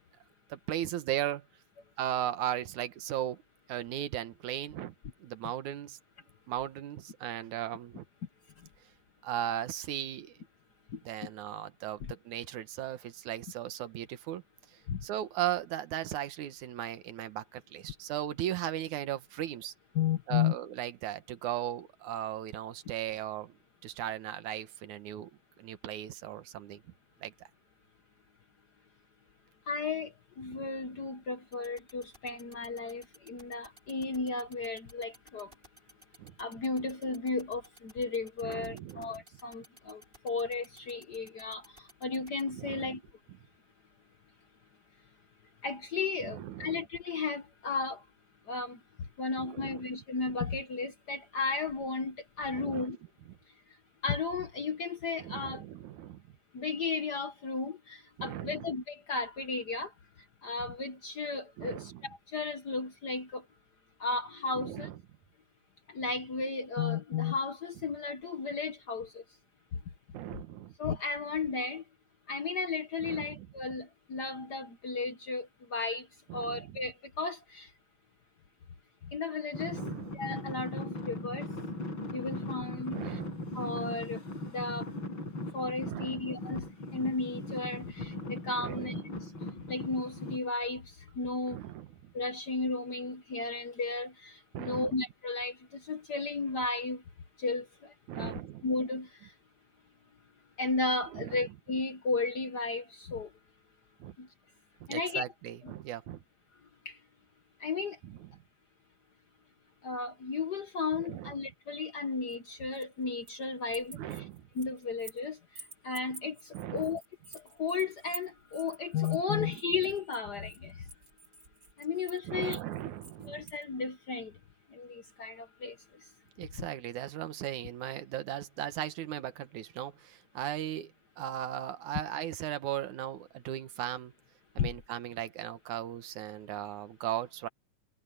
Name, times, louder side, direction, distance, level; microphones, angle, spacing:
voice 1, 0.5-1.4 2.0-3.4 3.7-6.0 6.5-8.0 9.2-10.4 11.0-14.4 14.7-19.7 20.3-23.6 23.8-25.3 25.6-26.8 27.2-27.3 30.5-30.7 36.2-36.4 38.4-39.1 42.5-43.0 46.3-46.8 49.4-49.8 52.5-52.9 55.2-56.2 58.2-58.7 61.6-62.0 64.6-65.0 70.1-70.7 73.0-73.5 76.3-76.6 79.7-80.2 82.9-83.6 85.8-86.3 88.6-89.0 91.5-92.1 94.5-94.9 98.1-98.7 101.1-101.4 104.0-104.2 104.8-106.2 108.0-108.3 111.0-111.3 113.9-114.5 116.5-117.0 119.3-119.5 122.3-123.5 126.4-134.1 134.6-137.5, right 12 dB, 75° right, 2.7 m, -37 dB
voice 2, 19.9-20.5 29.7-35.5 36.4-43.0 45.6-48.0 48.5-48.8 49.2-53.0 54.0-55.6 56.5-59.9 60.4-63.4 64.0-64.9 65.9-69.2 70.8-71.8 72.3-76.1 76.3-77.7 79.1-79.8 80.1-81.5 82.1-83.2 83.5-84.2 84.5-84.9 85.5-89.0 89.7-91.6 92.1-97.0 97.4-99.1 100.6-103.3 104.2-104.3 104.9-105.2 106.8-107.0 107.6-108.0 109.8-114.3 114.5-115.4 115.8-117.0 117.3-120.8 121.8-122.6 123.3-124.3 124.7-125.7 126.6-126.7 134.6-134.7, left 4 dB, 65° left, 1.0 m, -34 dB
sound 1, 31.5-42.4, right 1 dB, 15° right, 6.4 m, -55 dB
Traffic noise roadway noise / Engine, 79.5-90.4, left 2 dB, 40° left, 7.9 m, -39 dB
sound 2, 112.3-113.4 113.7-115.2 115.6-123.6, right 3 dB, 35° right, 4.9 m, -49 dB
omnidirectional pair, 3.5 m